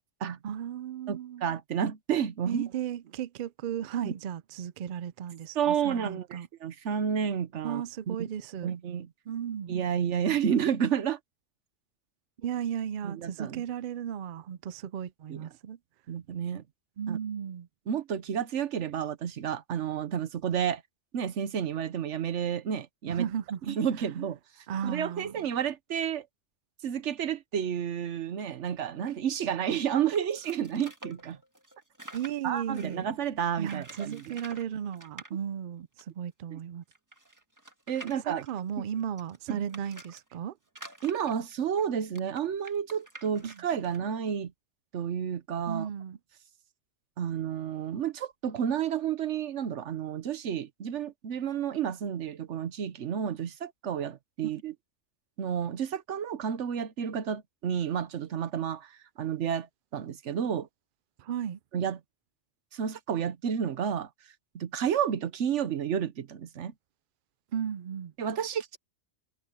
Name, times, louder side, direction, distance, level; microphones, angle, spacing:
voice 1, 0.4-1.5 2.5-6.5 7.6-8.7 9.3-9.8 12.4-15.8 17.0-17.7 23.1-23.8 24.7-25.5 32.1-33.1 33.6-36.8 38.0-40.6 43.4-43.7 45.7-46.2 61.2-61.6 67.5-68.1, right 9 dB, 55° right, 0.6 m, -35 dB
voice 2, 1.1-2.6 5.5-8.3 8.6-9.1 9.7-11.2 13.0-13.6 15.3-15.5 16.1-16.6 17.1-17.2 17.9-20.8 21.1-23.2 23.7-24.4 24.8-26.3 26.8-31.4 32.4-34.2 37.9-38.4 39.5-39.6 41.0-44.5 44.9-45.9 47.2-54.7 55.4-58.9 59.2-59.7 59.9-60.7 61.7-62.0 62.7-64.1 64.5-66.7 68.2-68.8, right 8 dB, 80° right, 1.2 m, -31 dB
sound 1, 30.1-33.0 33.6-34.7 34.9-35.3 36.0-36.1 36.3-36.4 36.9-40.2 40.7-44.0, right 1 dB, 15° right, 1.6 m, -48 dB
omnidirectional pair, 1.2 m